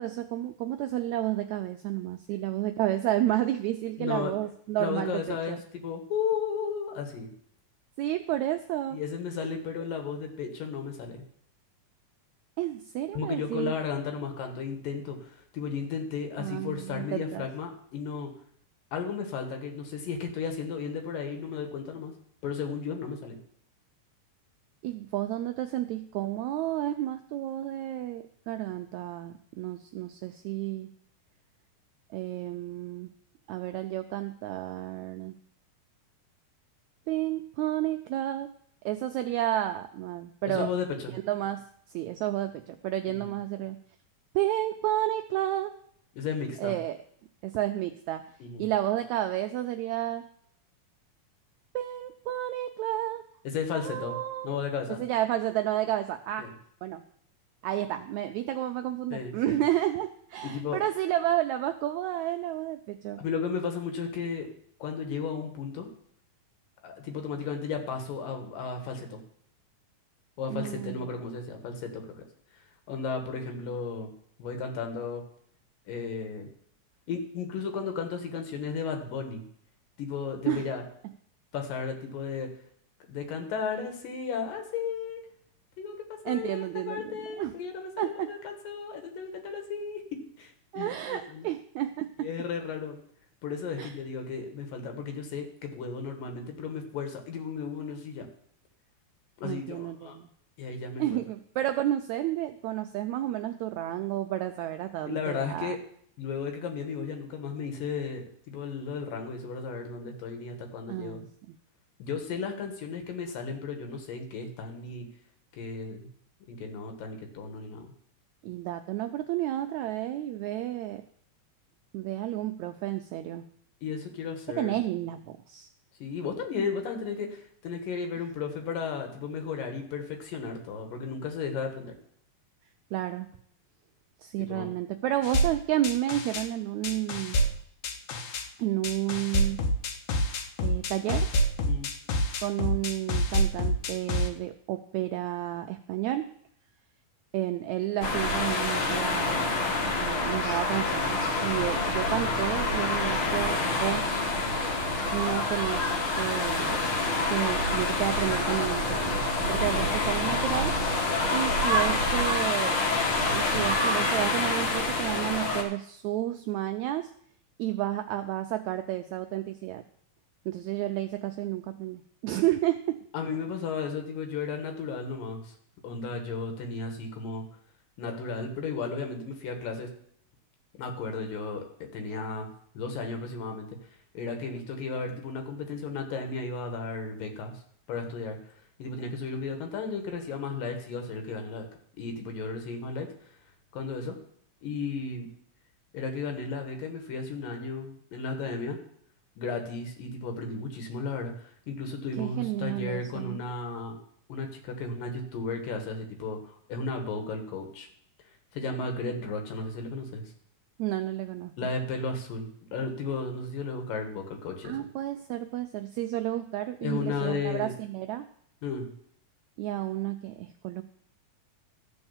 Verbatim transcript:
Eso, ¿cómo, cómo te sale la voz de cabeza nomás? Sí, la voz de cabeza es más difícil que la No, voz la voz de normal de cabeza pecho. es tipo, "Uh", así. Sí, por Y eso. ese me sale, pero la voz de pecho no me sale. ¿En serio Como me que yo con la decís? garganta nomás canto e intento. Tipo, yo intenté así Ah, forzar mi intentas. diafragma y no. Algo me falta, que no sé si es que estoy haciendo bien de por ahí, no me doy cuenta nomás. Pero según yo, no me sale. ¿Y vos dónde te sentís cómodo? Es más tu voz de garganta. No, s- no sé si... em, a ver, al yo cantar... Pink Pony Club. Eso sería mal, Eso es voz pero de pecho. yendo más... Sí, eso es voz de pecho, pero yendo Mm. más hacia arriba. Pink Pony Club. Ese es mixta. Eh, esa es mixta. Y Ujú. la voz de cabeza sería... Pink Pony Club. Ese es falseto, no voz de Ah. Ese cabeza. ya es falsete, no de cabeza. Ah, Sí. bueno. Ahí está. ¿Me, ¿viste cómo me confunde? Sí, sí. Y Pero tipo, sí, la más, la más cómoda es la voz de pecho. a mí lo que me pasa mucho es que cuando llego a un punto, ah, tipo automáticamente ya paso a, a falseto. O a falsete, no me Mm, acuerdo cómo se decía, falseto creo que es. Onda, por ejemplo, voy cantando, eh, in- incluso cuando canto así canciones de Bad Bunny, tipo, debería pasar al tipo de, de cantar así, a así, tengo que pasar a entiendo, esta entiendo, parte, entiendo. porque ya no me sale, no me alcanzo, entonces tengo que cantar así. Y así, así. Y es re raro. Por eso es que yo digo que me falta, porque yo sé que puedo normalmente, pero me esfuerzo, y tipo, me pongo así ya, así Entiendo, yo, entiendo. y ahí ya me cuesta. Pero conoces, de- conoces más o menos tu rango para saber hasta Y dónde la verdad es llegar. que luego de que cambié mi voz ya nunca más me hice tipo el- lo del rango y eso para saber dónde estoy ni hasta cuándo Ah, llego. sí. Yo sé las canciones que me salen, pero yo no sé en qué están ni qué, en qué nota, ni qué tono, ni nada. Y date una oportunidad otra vez y ve, ve a algún profe en serio. Y eso quiero Que tenés hacer. linda voz. Sí, y vos también, vos también tenés que, tenés que ver un profe para tipo mejorar y perfeccionar todo, porque nunca se deja de aprender. Claro, sí, Tipo, realmente. Pero vos sabés que a mí me dijeron en un, en un eh, taller mm, con un cantante de ópera español. En él así también eh, me daba canciones. Y eh, yo canté y él me dijo, vos no tenés que, que irte a aprender con nosotros. Porque vos es algo natural y si es que, y si es que vos te vas a tener un poco, te van a meter sus mañas y vas a, vas a sacarte esa autenticidad. Entonces yo le hice caso y nunca aprendí. a mí me pasaba eso, tipo, yo era natural nomás. Onda, yo tenía así como natural, pero igual obviamente me fui a clases. Me acuerdo, yo eh, tenía doce años aproximadamente. Era que he visto que iba a haber tipo una competencia, una academia iba a dar becas para estudiar. Y tipo tenía que subir un video cantando y el que reciba más likes iba a ser el que gane la beca. Y tipo yo recibí más likes cuando eso. Y era que gané la beca y me fui hace un año en la academia gratis y tipo aprendí muchísimo la verdad. Incluso Qué tuvimos un genial taller con eso. una, una chica que es una youtuber que hace así tipo, es una vocal coach. Se llama Gret Rocha, no sé si la conoces. No, no le La conozco. de pelo azul. La- tipo, no sé si le voy a buscar vocal coach y eso. Ah, puede ser, puede ser. Sí, suelo buscar Es y le una sigo a una de... brasilera mm, y a una que es colo-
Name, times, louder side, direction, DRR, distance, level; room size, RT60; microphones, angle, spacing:
voice 1, 0.0-5.6 8.0-9.0 12.6-13.7 16.4-17.5 24.8-30.9 32.1-33.1 33.5-35.3 37.1-38.5 38.8-40.7 41.1-43.8 44.3-45.7 46.6-47.0 47.4-48.2 48.6-50.2 51.7-53.2 53.7-54.6 55.0-56.5 56.8-57.0 57.6-63.2 70.5-71.1 80.4-80.7 86.2-87.5 88.0-88.3 90.7-92.3 93.8-93.9 99.4-100.3 101.0-105.8 110.9-111.3 118.4-121.0 121.9-123.4 124.6-125.7 132.9-133.3 134.2-137.4 138.6-139.6 140.6-141.3 142.4-146.2 147.3-149.5 150.0-154.3 155.1-156.9 157.3-159.2 159.5-160.7 161.3-162.8 163.3-167.1 167.6-169.8 170.4-173.0 202.2-203.4 210.8-211.5 214.6-218.3 219.6-220.8, right 14 dB, 85° right, 7 dB, 1.6 m, -31 dB
voice 2, 4.0-4.3 4.8-7.3 8.9-11.2 13.1-18.3 18.9-22.1 22.4-23.4 40.5-41.1 43.2-43.3 46.2-46.8 48.4-48.7 53.4-54.2 54.4-55.0 56.4-56.5 59.1-59.6 60.4-60.8 63.2-64.5 64.8-65.9 66.8-69.2 70.4-72.1 72.9-74.1 74.4-75.2 75.9-76.5 77.1-79.4 80.0-80.8 81.5-82.5 83.1-85.2 85.8-86.0 86.3-91.5 92.2-93.0 93.4-98.3 99.4-100.2 100.6-101.2 105.1-105.8 106.2-111.2 112.0-115.1 115.5-116.1 116.5-117.9 123.8-124.8 126.0-131.9 134.5-134.7 141.7-141.9 173.1-175.6 175.8-177.4 178.0-179.9 180.8-181.6 181.9-182.5 182.7-183.7 184.1-187.6 187.9-188.4 188.8-191.7 192.0-193.1 193.7-194.1 194.6-195.3 195.9-198.8 199.4-204.0 204.3-207.9 208.5-210.3 211.6-214.8 216.8-217.7 218.6-218.9, left 5 dB, 85° left, 5 dB, 3.1 m, -34 dB
sound 1, 135.2-136.5 136.8-138.5 138.8-144.3, equal, 70° left, 2.2 m, -27 dB
sound 2, 148.0-165.6, left 2 dB, 50° left, 1.8 m, -27 dB
13.5 x 4.5 x 7.2 m, 0.66 s
omnidirectional pair, 3.8 m